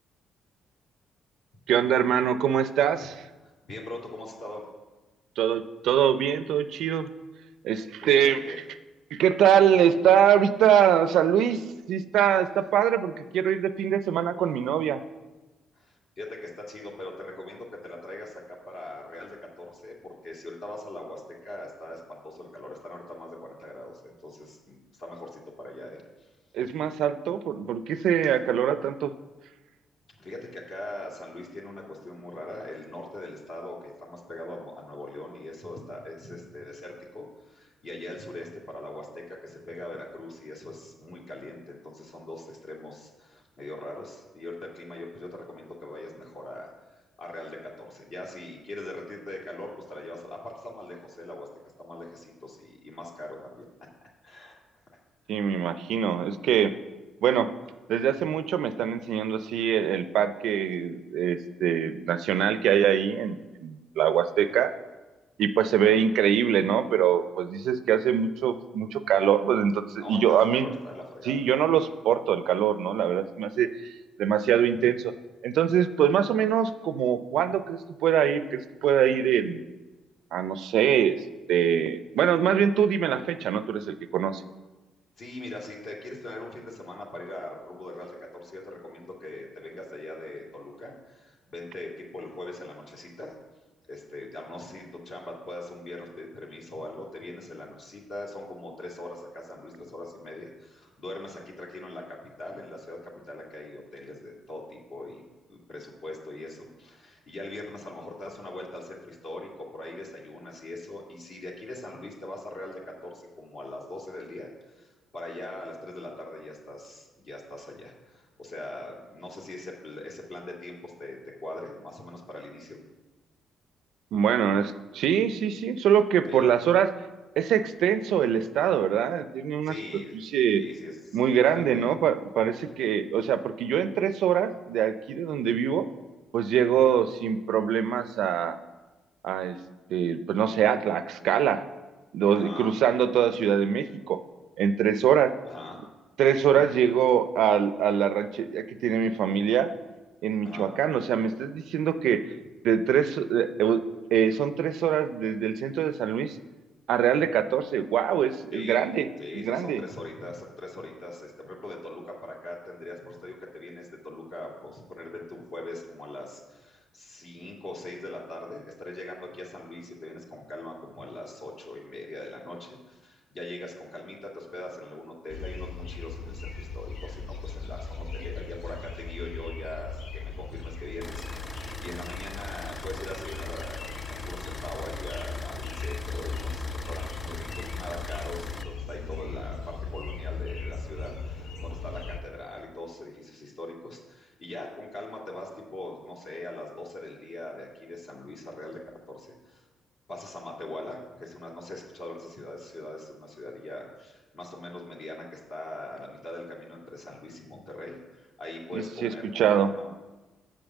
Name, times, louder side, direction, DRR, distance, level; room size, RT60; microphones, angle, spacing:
voice 1, 1.7-3.2 5.4-7.1 7.6-8.4 9.1-15.0 26.5-29.1 55.3-56.7 57.2-57.5 57.9-64.7 65.4-70.7 71.3-75.1 75.4-79.6 80.3-84.4 124.1-126.9 127.4-130.0 130.3-130.6 131.1-135.9 136.3-138.6 139.2-139.6 139.9-141.6 142.1-144.2 144.6-145.3 146.2-149.7 150.2-152.3 152.6-153.8 154.1-156.4 156.9-159.1 159.3-159.8 208.8-209.7, right 9 dB, 80° right, 13 dB, 0.4 m, -24 dB
voice 2, 3.4-4.7 8.1-8.6 9.5-9.8 14.4-14.5 15.7-26.3 30.2-51.5 51.8-53.7 54.2-54.6 57.2-57.3 65.8-66.0 70.0-71.9 85.2-93.4 93.9-105.2 105.5-122.8 126.3-126.5 129.6-130.1 130.5-131.8 136.7-136.9 142.3-142.7 145.5-145.8 146.5-146.8 150.4-150.7 158.5-158.8 159.2-198.8 199.1-199.7 200.1-209.9, left 1 dB, 60° left, -1 dB, 2.1 m, -41 dB
sound 1, 175.3-192.2, left 4 dB, 85° left, 0.8 m, -37 dB
sound 2, 181.0-188.6, left 3 dB, 30° left, 0.4 m, -42 dB
7.4 x 5.2 x 7.1 m, 1.2 s
cardioid pair, 90°, 0 cm